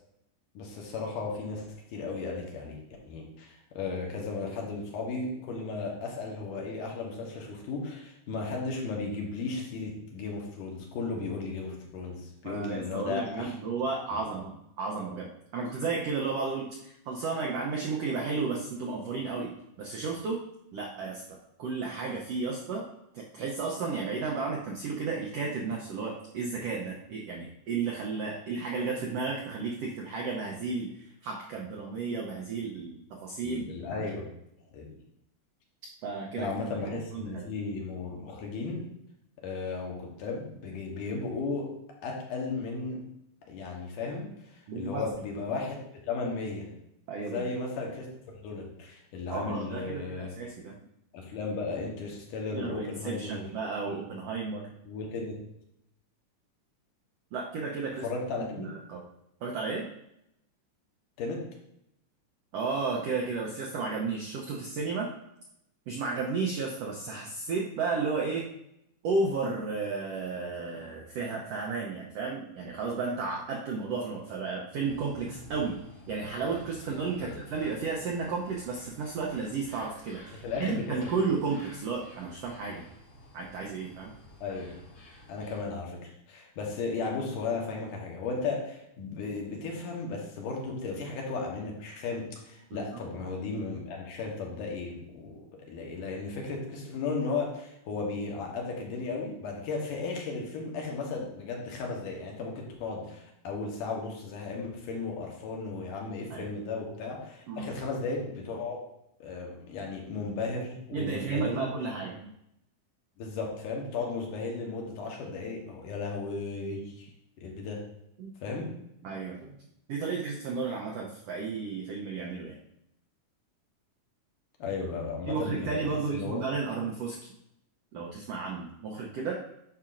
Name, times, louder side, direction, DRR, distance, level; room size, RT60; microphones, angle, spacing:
voice 1, 0.5-13.5 33.4-34.3 34.7-35.0 36.4-38.9 39.4-41.7 42.0-43.0 43.5-45.8 46.1-46.7 47.3-50.4 51.1-53.5 53.9-54.0 54.8-55.4 58.0-58.7 61.2-61.4 77.1-77.4 80.3-81.0 84.4-84.7 85.3-108.8 109.2-111.7 113.2-117.1 117.4-117.8 118.4-118.7 124.6-125.8 126.1-126.4, left 4 dB, 75° left, 0 dB, 2.7 m, -35 dB
voice 2, 12.4-20.4 20.7-22.9 23.1-33.6 33.9-34.1 36.0-36.6 37.1-37.5 44.7-45.1 47.1-47.5 49.3-50.7 52.5-54.7 57.3-58.1 58.4-59.0 59.4-59.9 62.5-65.1 65.9-68.5 69.0-82.8 83.3-84.1 92.7-93.0 106.3-106.5 107.5-107.7 110.9-112.3 118.2-118.3 119.0-119.6 119.9-122.6 125.3-127.2 127.9-129.3, right 4 dB, 80° right, -1 dB, 1.4 m, -33 dB
sound 1, 74.8-85.8, left 1 dB, 45° left, 1.7 m, -51 dB
8.8 x 5.7 x 2.5 m, 0.80 s
omnidirectional pair, 3.8 m